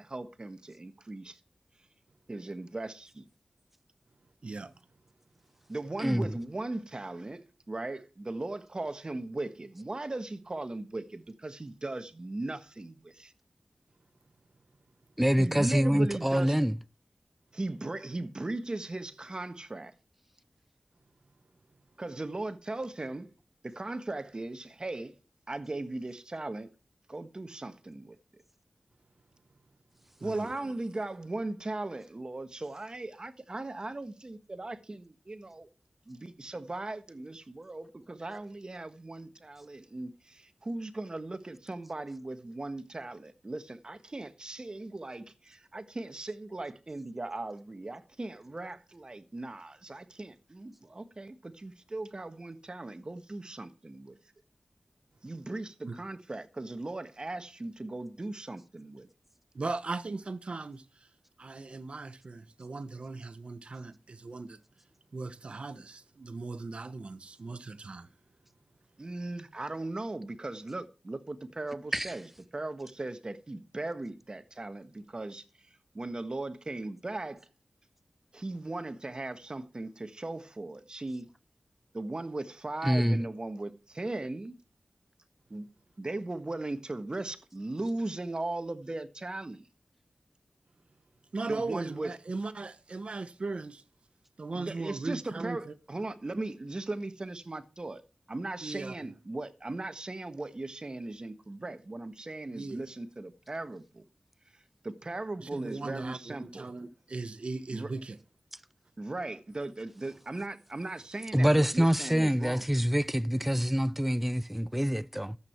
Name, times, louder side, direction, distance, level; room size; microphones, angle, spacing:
voice 1, 0.0-1.4 2.3-3.2 5.7-13.3 15.4-16.5 17.5-19.9 22.0-23.3 23.6-25.2 25.5-26.7 27.1-28.2 30.2-35.7 36.1-54.2 55.2-59.1 69.0-75.7 75.9-77.5 78.3-81.3 81.9-84.6 85.5-85.7 86.0-89.7 91.5-92.1 94.5-104.0 104.8-106.7 107.7-107.9 109.0-112.6, right 2 dB, 45° right, 1.5 m, -38 dB
voice 2, 4.4-4.7 30.2-30.5 55.8-55.9 59.5-61.1 61.4-64.6 65.1-68.1 91.3-93.8 94.4-95.7 98.6-99.1 102.5-102.8 105.4-108.2, right 3 dB, 65° right, 1.2 m, -38 dB
voice 3, 6.0-6.3 15.2-16.8 71.9-72.2 82.8-83.2 111.3-115.4, equal, 10° right, 0.7 m, -26 dB
13.5 x 8.5 x 4.6 m
cardioid pair, 40°, 2 cm